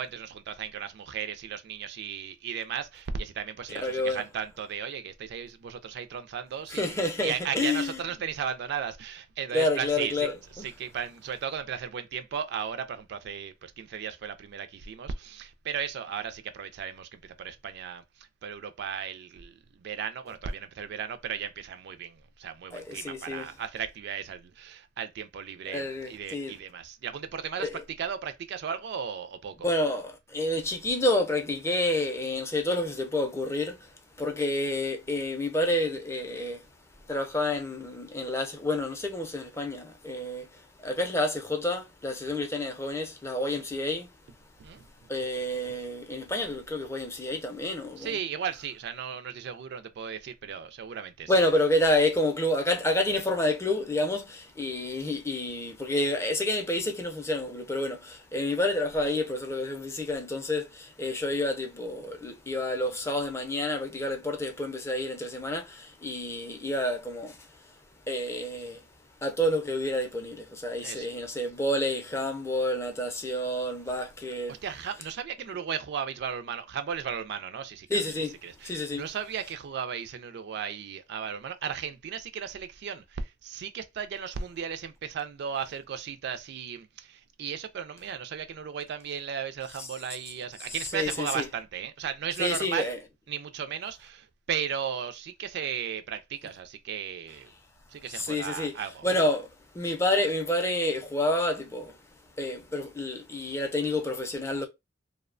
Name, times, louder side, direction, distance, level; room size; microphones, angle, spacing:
voice 1, 0.0-10.3 10.6-18.0 18.4-27.7 28.0-29.7 43.5-43.6 44.6-44.8 48.0-51.3 70.8-71.1 74.6-78.0 78.4-92.9 93.3-97.5 97.9-99.1, right 7 dB, 60° right, 0.3 m, -35 dB
voice 2, 3.8-4.2 6.7-8.0 9.5-10.7 22.7-23.5 25.7-26.5 27.6-27.8 29.6-33.9 34.2-36.6 37.1-44.1 45.1-48.2 51.3-67.4 68.1-68.8 69.2-74.6 77.9-78.3 78.6-79.0 89.8-89.9 90.7-91.5 92.4-93.0 98.1-98.7 99.0-99.5 99.7-102.0 102.4-104.7, left 1 dB, 15° left, 0.4 m, -29 dB
2.6 x 2.1 x 2.4 m
head